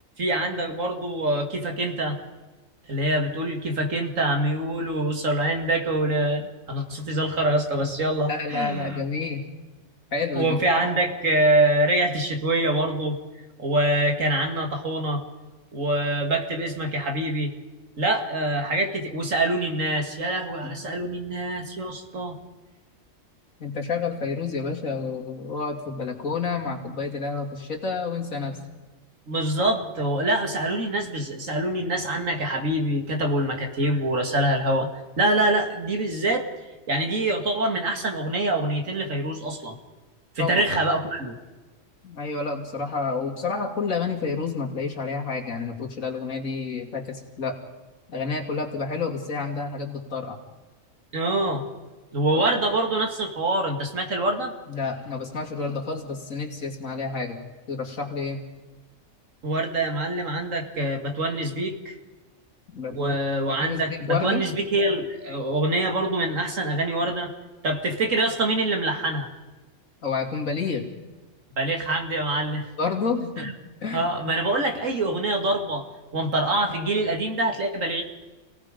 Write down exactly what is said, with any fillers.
في عندك برضو آه، كيفك انت، اللي هي بتقول كيفك انت عم يقولوا وصل عندك ولا. انا صوتي زي الخرا يا اسطى، بس يلا. لا لا لا، جميل. حلوة وفي دي. عندك آه، ريحة الشتوية برضو، وكان عندنا طحونة، وبكتب اسمك يا حبيبي. لا آه، حاجات كتير، وسألوني الناس، يا لهوي سألوني الناس يا اسطى. انت شغل فيروز يا باشا، واقعد في البلكونة مع كوباية القهوة في الشتاء وانسى نفسك. بالظبط. هو- لا سألوني الناس بز... سألوني الناس عنك يا حبيبي، كتبوا المكاتيب ورسالها الهوا. لا لا لا، دي بالذات يعني دي يعتبر من أحسن أغنية أغنيتين لفيروز أصلا في طبعا. تاريخها بقى كله. ايوه، لا بصراحة، وبصراحة كل اغاني فيروز ما تلاقيش عليها حاجة، يعني ما تقولش لا الاغنية دي فاكس، لا. اغانيها كلها بتبقى حلوة، بس هي عندها حاجات بتطرقع. اه. ووردة برضو نفس الحوار، أنت سمعت الوردة؟ لا، ما بسمعش الوردة خالص، بس نفسي اسمع عليها حاجة، ترشح لي ايه؟ وردة يا معلم عندك آه، بتونس بيك. و... بتون- بتونس وعندك بيك بتونس وردة. بيك هي الأغنية برضو من أحسن أغاني وردة. طب تفتكر يا اسطى مين اللي ملحنها؟ او هيكون بليغ. بليغ حمدي يا معلم. برضه. اه، ما انا بقول لك اي اغنيه ضربه ومطرقعه في الجيل القديم ده هتلاقي بليغ.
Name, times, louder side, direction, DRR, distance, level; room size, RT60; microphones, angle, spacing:
voice 1, 0.2-2.2 2.9-9.0 10.3-13.2 13.6-15.2 15.7-17.5 18.0-22.4 29.3-34.9 35.2-36.5 36.9-39.8 40.4-41.4 51.1-51.6 52.1-54.5 59.4-62.0 62.9-67.3 67.6-69.3 71.6-72.7 73.4-73.5 73.9-75.9 76.1-78.0, right 1 dB, 70° right, 4 dB, 2.6 m, -25 dB
voice 2, 8.3-9.5 10.1-10.6 20.6-20.8 23.6-28.6 40.4-40.6 42.0-47.6 48.1-50.4 52.3-52.4 54.7-57.4 57.7-58.4 62.7-63.2 63.6-64.4 70.0-70.9 72.8-73.5 73.8-74.1, left 4 dB, 80° left, 2 dB, 2.8 m, -29 dB
28.5 x 18.0 x 5.2 m, 1.2 s
omnidirectional pair, 1.4 m